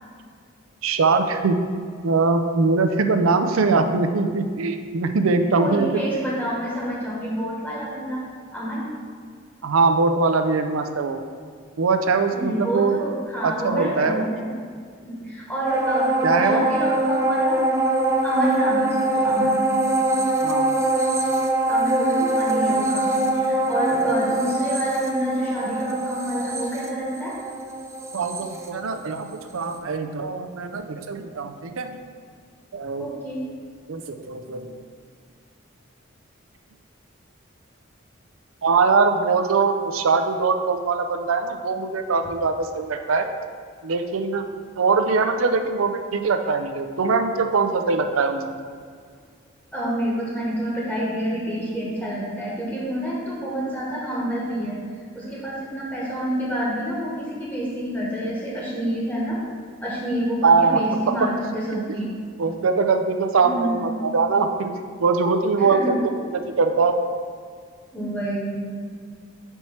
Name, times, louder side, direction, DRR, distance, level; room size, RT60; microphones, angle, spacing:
voice 1, 0.8-1.6 2.0-6.0 9.6-11.2 11.8-12.9 13.4-14.3 16.2-16.7 20.4-20.7 28.1-32.0 32.7-33.1 33.9-34.8 38.6-43.3 43.8-44.5 44.8-48.5 60.4-60.8 61.2-61.3 61.7-62.0 62.4-64.7 65.0-66.0 66.6-67.0, right 4 dB, 80° right, 7 dB, 0.5 m, -22 dB
voice 2, 5.6-8.2 8.5-9.0 12.3-14.5 15.0-17.6 18.2-19.7 21.7-27.4 33.0-33.5 49.7-54.8 55.1-59.4 59.8-62.2 63.4-63.9 65.5-66.0 67.9-68.7, equal, 10° left, -6 dB, 1.3 m, -28 dB
sound 1, 15.7-29.3 29.7-29.8, right 2 dB, 15° right, 0.3 m, -23 dB
4.6 x 4.4 x 5.7 m, 2.1 s
head